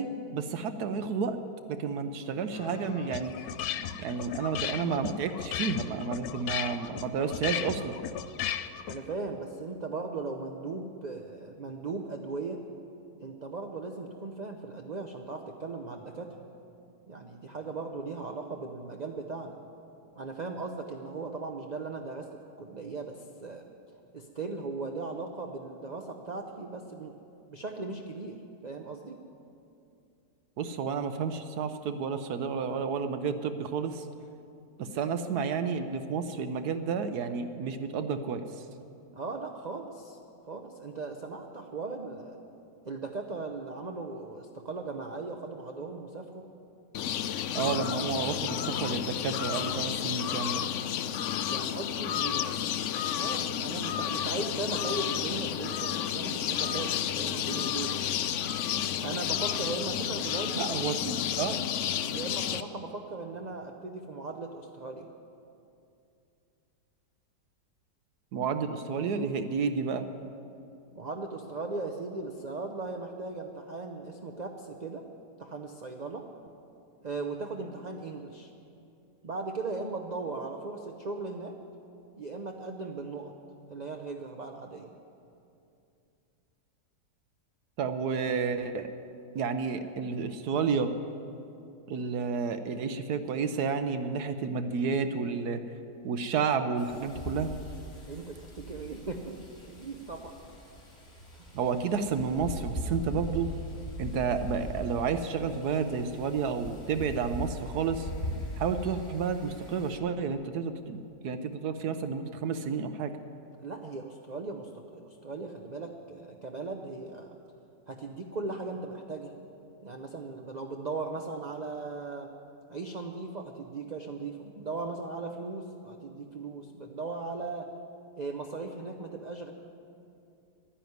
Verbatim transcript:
بس حتى لو هياخد وقت، لكن ما تشتغلش حاجة م- يعني يعني أنا ما أنا ما تعبتش فيها، ما أنا ممكن ما ما درستهاش أصلا. انا فاهم، بس انت برضه لو مندوب مندوب ادويه، انت برضه لازم تكون فاهم في الادويه عشان تعرف تتكلم مع الدكاتره. يعني دي حاجه برضه ليها علاقه بالمجال بتاعنا. انا فاهم قصدك ان هو طبعا مش ده اللي انا درسته في الكليه، بس ستيل هو ده علاقه بالدراسه بتاعتي، بس بشكل مش كبير. فاهم قصدي؟ بص، هو أنا ما بفهمش الصراحة في طب ولا في صيدلة ولا ولا ولا المجال الطبي خالص، بس أنا أسمع يعني إن في مصر المجال ده يعني مش بيتقدر كويس. اه لا خالص خالص. انت سمعت حوار ال- الدكاتره اللي عملوا استقاله جماعيه وخدوا بعضهم وسافروا؟ اه، لما هو رفض السفر للدكاترة قبل خمس سنين كاملة. يعني قصدي ان اه انا مش مش عايز فاهم اخيل الدنيا لسه، بس انا مش متفاهم فاهم الدنيا ليه. انا بفكر يا اما اسافر لا دلوقتي، هو اه يا اما بصراحه بفكر ان انا ابتدي في معادله استراليا. معدل استراليا دي هي- دي ايه دي بقى؟ معادله استراليا يا سيدي للصيادله، هي محتاجه امتحان اسمه كابس كده، امتحان الصيدله، آه، وتاخد امتحان انجلش. بعد كده يا اما تدور على فرصه شغل هناك، يا اما تقدم بالنقط اللي هي الهجره بقى العاديه. طب و يعني ال- استراليا ال- العيشة فيها كويسة يعني من ناحية الماديات وال... والشعب والحاجات دي كلها. انت تفتكر ايه؟ اكيد طبعا. هو أكيد أحسن من مصر، بس أنت برضو أنت ب- لو عايز تشتغل في بلد زي استراليا أو تبعد عن مصر خالص، حاول تروح بلد مستقرة شوية، يعني أنت تقدر تت- يعني تقدر تقعد فيها مثلا لمدة خمس سنين أو حاجة. لا هي استراليا مستقله، استراليا خلي بالك كبلد هي هتديك كل حاجه انت محتاجها. يعني مثلا لو بتدور مثلا على عيشه نظيفه هتديك عيشه نظيفه، بتدور مثلا على فلوس هتديك فلوس، بتدور على آه، مصاريف هناك ما تبقاش غالية.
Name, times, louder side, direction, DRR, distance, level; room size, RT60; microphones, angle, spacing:
voice 1, 0.0-1.4 1.7-3.3 4.0-8.0 30.6-34.0 34.8-38.6 47.5-50.6 60.6-61.6 68.3-70.0 87.8-88.9 89.3-90.9 91.9-95.6 96.0-97.5 101.5-103.5 104.0-108.1 108.6-113.1, right 5 dB, 70° right, 9 dB, 1.2 m, -31 dB
sound 1, 2.5-9.1, left 10 dB, 70° left, 0.9 m, -36 dB
voice 2, 8.9-12.6 13.2-16.4 17.1-19.6 20.1-23.6 24.1-27.1 27.5-29.2 39.1-40.2 40.4-42.4 42.9-46.4 51.5-52.8 53.0-58.0 59.0-60.6 62.1-65.1 70.9-75.1 75.4-76.3 77.0-78.5 79.2-81.6 82.2-83.3 83.7-84.9 98.0-100.3 101.3-101.5 113.6-117.4 117.9-119.3 119.8-122.3 122.7-127.7 128.2-129.5, right 3 dB, 55° right, 3 dB, 0.4 m, -38 dB
sound 2, 46.9-62.6, left 10 dB, 90° left, 0.6 m, -31 dB
Wind, 96.8-110.0, equal, 35° left, 2.7 m, -40 dB
11.5 x 10.0 x 9.3 m, 2.6 s
omnidirectional pair, 1.9 m